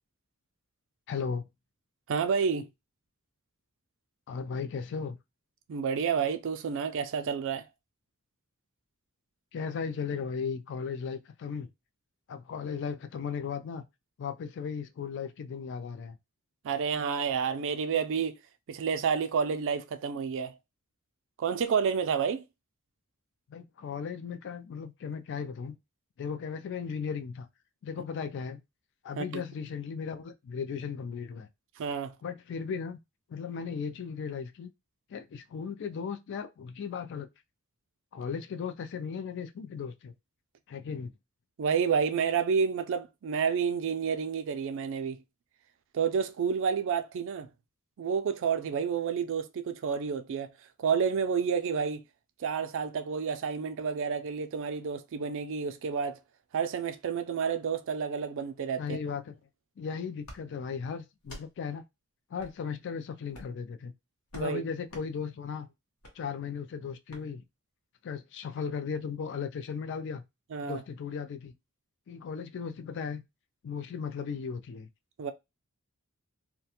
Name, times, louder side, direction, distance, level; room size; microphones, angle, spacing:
voice 1, 1.1-1.4 4.3-5.2 9.5-11.7 12.3-13.8 14.2-16.2 23.5-25.8 26.2-27.5 27.8-28.6 29.0-31.5 32.2-33.0 33.3-34.7 35.1-37.3 38.1-40.1 40.7-41.1 58.8-59.4 59.8-61.8 62.3-63.9 64.3-65.7 66.2-67.4 68.0-70.2 70.6-71.5 72.1-73.2 73.6-74.9, left 6 dB, 55° left, 0.3 m, -36 dB
voice 2, 2.1-2.7 5.7-7.7 16.6-18.4 18.7-20.5 21.4-22.4 29.2-29.4 31.8-32.1 41.6-45.2 45.9-47.5 48.0-50.5 50.8-52.0 52.4-56.2 56.5-59.0 64.3-64.6 70.5-70.8 75.2-75.3, right 6 dB, 60° right, 0.4 m, -30 dB
sound 1, 60.2-60.4 61.2-61.5 62.4-62.6 63.3-63.6 64.3-64.5 64.9-65.1 66.0-66.2 67.1-67.2, left 1 dB, 85° left, 0.8 m, -47 dB
2.4 x 2.2 x 2.8 m
head